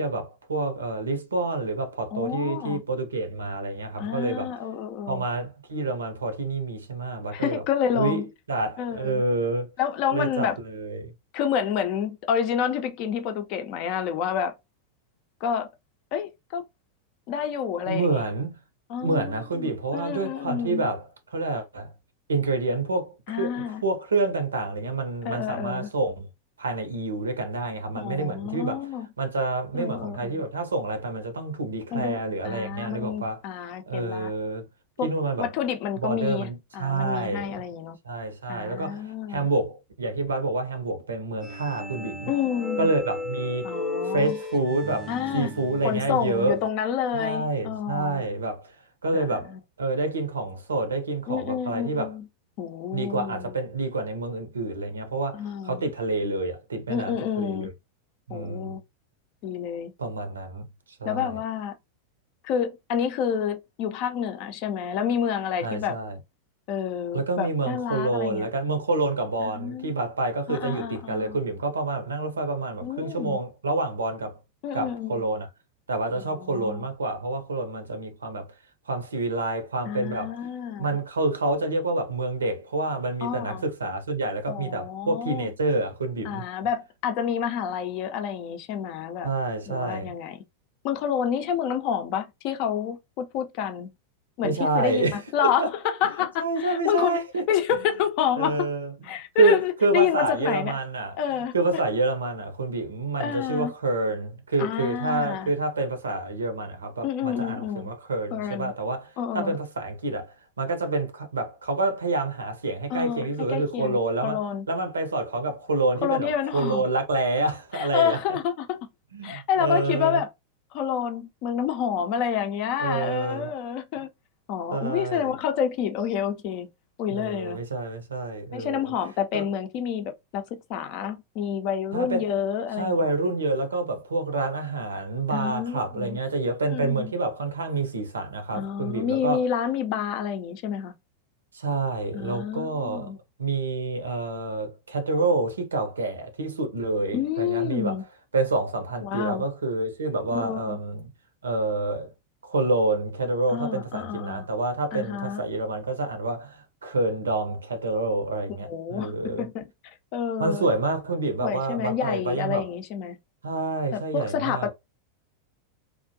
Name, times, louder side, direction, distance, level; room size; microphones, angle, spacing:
voice 1, 0.0-4.5 5.1-7.6 7.9-8.2 8.5-9.7 10.1-11.1 17.9-18.6 19.0-21.1 21.3-21.9 22.3-26.3 26.6-28.9 29.2-33.4 33.9-34.6 35.0-35.5 36.0-37.6 38.0-39.0 39.3-42.3 42.8-43.7 44.0-46.6 47.1-48.7 49.0-52.2 52.9-57.7 58.3-58.8 60.0-60.7 61.0-61.4 65.6-66.2 67.1-74.4 74.7-75.5 75.9-78.5 78.9-80.4 80.8-86.4 89.2-90.1 94.4-95.7 96.4-97.4 98.4-98.9 99.4-101.2 101.5-118.2 119.1-120.2 122.8-123.5 124.7-125.3 127.1-128.8 129.3-129.5 131.9-132.3 132.8-139.5 141.5-143.1 143.4-148.0 148.3-151.1 151.4-152.1 152.4-159.5 160.4-162.6 163.4-164.7, right 2 dB, 70° right, 0.7 m, -28 dB
voice 2, 2.1-2.8 4.0-5.2 7.3-8.2 8.8-9.2 9.8-10.6 11.3-14.5 15.4-15.7 16.1-16.6 17.3-18.2 18.9-20.9 23.3-23.8 25.2-25.9 27.9-29.1 29.7-30.4 31.9-34.3 35.0-35.1 35.4-38.0 38.5-39.5 42.3-42.9 43.6-44.4 45.1-45.5 45.8-48.2 49.1-49.6 51.3-52.3 52.6-53.5 55.3-55.8 56.9-57.7 58.3-58.8 59.4-59.9 61.0-61.7 62.4-66.0 66.7-68.5 69.4-69.9 70.5-71.4 72.8-73.4 74.6-75.2 76.2-76.9 79.8-80.9 83.2-83.6 84.5-85.5 86.2-89.3 89.7-90.4 90.8-93.9 94.4-97.2 97.5-98.7 99.0-100.8 101.2-101.5 103.2-103.7 104.6-105.5 107.0-107.9 108.3-108.7 109.2-109.6 112.9-114.7 116.0-116.9 117.7-118.8 119.2-120.3 120.7-124.1 124.5-126.7 127.0-127.6 128.5-130.4 130.7-133.1 135.3-136.2 136.7-137.1 138.5-140.9 142.1-143.2 147.1-148.0 149.0-149.4 150.3-150.8 153.5-154.5 154.9-155.4 158.6-159.7 160.1-160.7 161.4-163.2 163.9-164.7, left 8 dB, 45° left, 0.5 m, -29 dB
sound 1, 41.4-46.7, left 2 dB, 15° right, 0.5 m, -35 dB
2.4 x 2.2 x 2.6 m
figure-of-eight pair, 90°, 0 cm